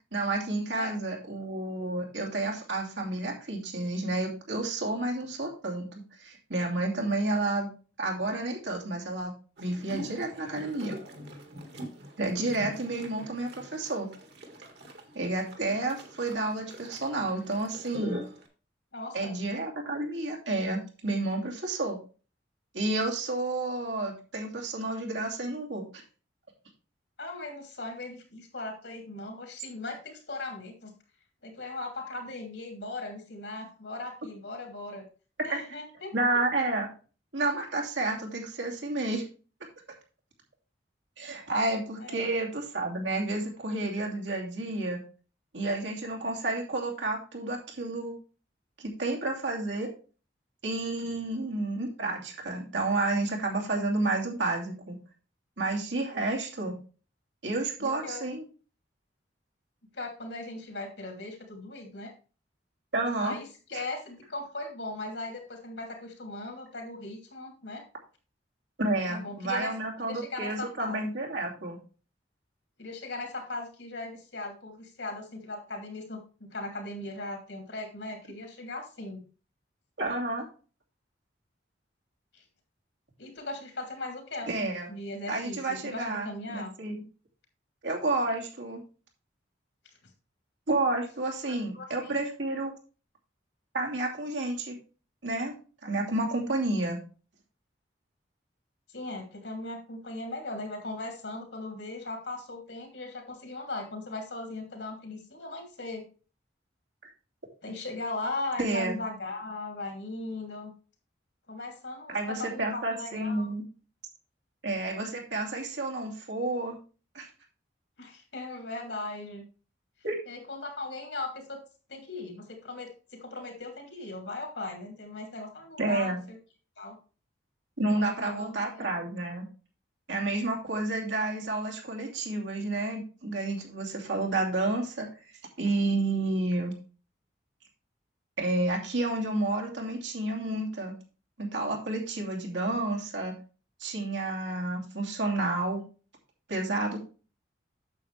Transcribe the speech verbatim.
Não, aqui em casa, o... eu tenho a, a família fitness, né? Eu, eu sou, mas não sou tanto. Minha mãe também, ela, agora nem tanto, mas ela vivia direto na academia. É direto, e meu irmão também é professor. Ele até foi dar aula de personal, então assim, Nossa. é direto na academia. É, meu irmão é professor. E eu sou, tenho personal de graça e não vou. Ah, mas no sonho, ao invés de explorar tua irmã, poxa, irmã tem que explorar mesmo. Tem que levar ela pra academia e bora me ensinar. Bora aqui, bora, bora. Não, é. Não, mas tá certo, tem que ser assim mesmo. Ah, é porque, tu sabe, né? Às vezes correria do dia a dia e a gente não consegue colocar tudo aquilo que tem pra fazer em, em prática. Então a gente acaba fazendo mais o básico. Mas de resto, eu E exploro pior, sim. pior é quando a gente vai a primeira vez, fica tudo doído, né? Aí Aham. esquece de como foi bom, mas aí depois que a gente vai se acostumando, pega o ritmo, né? É É, bom. Queria, vai nessa, queria aumentando o chegar nessa peso fase. também direto. Queria chegar nessa fase que já é viciado, por viciado, assim, que vai pra academia, se não ficar na academia já tem um treco, né? Queria chegar assim. Aham. E tu gosta de fazer mais o que, assim, É, de a gente vai exercício? Tu gosta de chegar caminhar? nesse. Eu gosto, gosto, assim, eu prefiro caminhar com gente, né? Caminhar com uma companhia. Sim, é, porque tem a minha companhia é melhor, daí vai conversando, quando vê, já passou o tempo e já, já conseguiu andar. E quando você vai sozinha, você dá uma preguicinha, não é que você tem que chegar lá e vai É. devagar, vai indo. Começando, Aí você você bate um pensa papo legal. assim, é, aí você pensa, e se eu não for? É verdade. E aí, quando tá com alguém, a pessoa tem que ir. Você promet- se comprometeu, tem que ir. Ou vai ou vai, né? Tem mais negócio, ah, não dá, É, não sei o que e tal. não dá pra voltar Acontece. atrás, né? É a mesma coisa das aulas coletivas, né? A gente- Você falou da dança e é, aqui onde eu moro também tinha muita, muita aula coletiva de dança, tinha funcional pesado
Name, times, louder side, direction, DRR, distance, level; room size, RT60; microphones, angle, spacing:
voice 1, 0.1-7.7 8.0-9.3 9.6-11.0 12.2-14.1 15.1-18.2 19.1-22.0 22.7-26.0 35.5-35.6 36.1-36.9 37.3-39.2 41.2-45.0 45.5-48.1 48.8-49.9 50.6-55.0 55.6-56.8 57.4-58.4 62.9-63.3 63.7-63.8 68.8-71.8 80.0-80.5 84.5-84.9 85.3-87.0 87.8-88.8 90.7-92.7 93.7-94.8 95.2-95.5 95.8-97.0 107.0-107.1 108.6-109.0 112.1-113.6 114.6-116.7 117.1-117.3 120.0-120.2 125.8-126.2 127.8-129.5 130.1-135.1 135.6-136.8 138.4-140.9 141.4-143.4 143.8-145.8 146.5-147.0, right 2 dB, 90° right, 0 dB, 2.7 m, -30 dB
sound 1, 9.6-18.5, equal, 65° right, 1.8 m, -44 dB
voice 2, 18.9-19.4 27.2-30.9 31.4-35.1 35.4-36.1 42.0-42.3 57.8-58.2 59.9-62.1 63.2-67.8 69.1-69.7 70.0-71.0 72.8-79.2 82.3-82.4 83.2-86.7 91.4-92.1 98.9-106.1 107.6-110.7 111.5-113.5 118.0-119.4 120.3-121.6 121.9-126.4 126.8-127.0 128.0-128.9, left 2 dB, 80° left, 3 dB, 2.9 m, -38 dB
9.0 x 7.2 x 3.3 m, 0.36 s
head